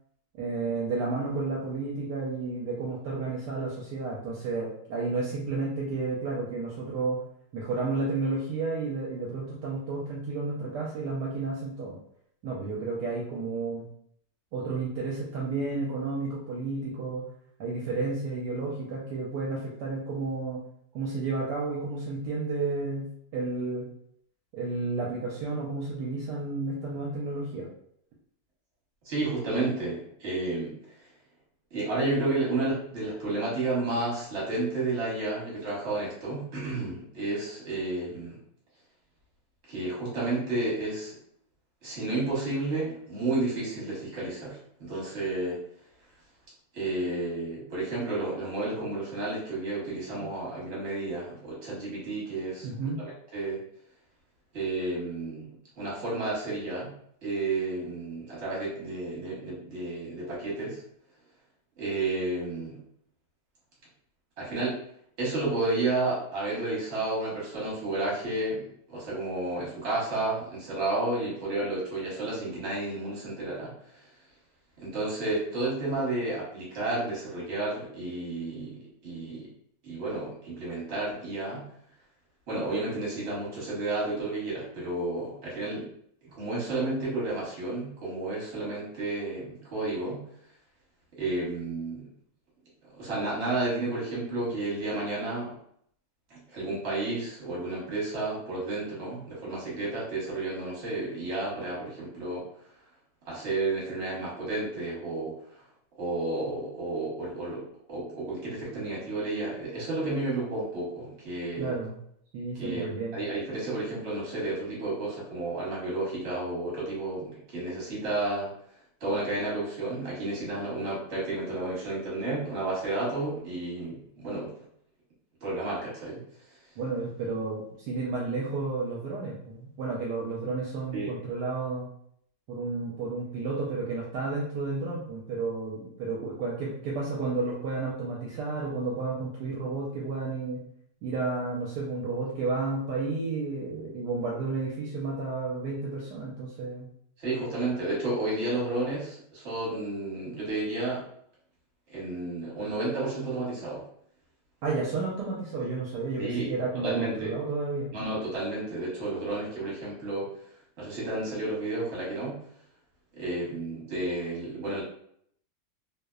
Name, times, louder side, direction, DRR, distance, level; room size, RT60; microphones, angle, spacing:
voice 1, 0.3-7.2 7.5-12.0 12.4-13.9 14.5-17.2 17.6-20.6 20.9-23.9 24.5-27.7 52.6-53.0 111.6-112.0 112.3-113.2 126.8-131.9 132.5-140.6 141.0-146.9 154.6-157.9, right 3 dB, 75° right, -4 dB, 1.1 m, -32 dB
voice 2, 29.0-30.7 31.7-38.4 39.7-41.2 41.8-45.6 46.7-52.7 53.0-53.6 54.5-55.5 55.8-56.9 57.2-60.8 61.8-62.8 64.4-64.8 65.2-68.6 68.9-74.1 74.8-79.5 79.8-81.7 82.5-85.9 86.2-90.2 91.2-92.0 93.0-95.5 96.3-102.4 103.3-105.4 106.0-107.6 107.9-111.8 112.6-118.5 119.0-124.5 125.4-126.2 130.9-131.1 147.2-151.0 151.9-153.8 156.2-156.5 156.7-157.3 157.9-160.3 160.8-162.4 163.1-164.8, right 2 dB, 45° right, -6 dB, 1.1 m, -31 dB
2.9 x 2.0 x 2.3 m, 0.69 s
omnidirectional pair, 1.9 m